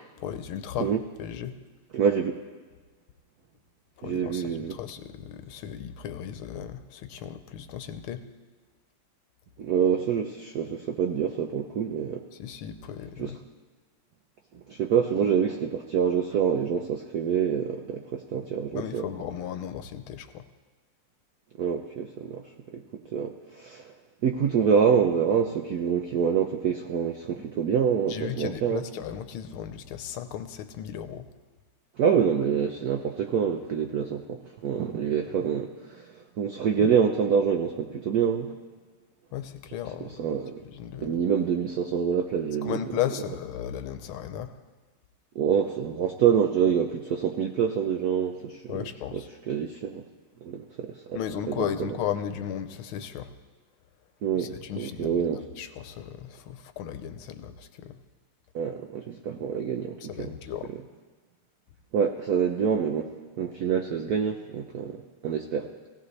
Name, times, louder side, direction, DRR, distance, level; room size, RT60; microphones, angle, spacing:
voice 1, 0.2-0.9 1.2-1.5 4.0-8.2 12.4-13.4 18.7-20.4 28.1-31.3 39.3-40.2 40.7-41.2 42.6-44.5 48.7-49.2 51.1-53.3 54.4-55.2 55.6-57.9 60.1-60.7, left 9 dB, 75° left, 10 dB, 1.6 m, -35 dB
voice 2, 1.9-2.4 4.0-4.8 9.6-12.3 13.2-13.4 14.7-19.1 21.6-23.9 24.2-28.9 32.0-36.1 36.4-38.5 40.0-40.6 41.0-42.8 45.4-50.0 50.4-51.2 51.5-52.0 54.2-55.5 58.5-60.4 60.7-60.8 61.9-65.7, right 7 dB, 75° right, 5 dB, 0.8 m, -26 dB
18.0 x 16.5 x 3.2 m, 1.4 s
omnidirectional pair, 2.4 m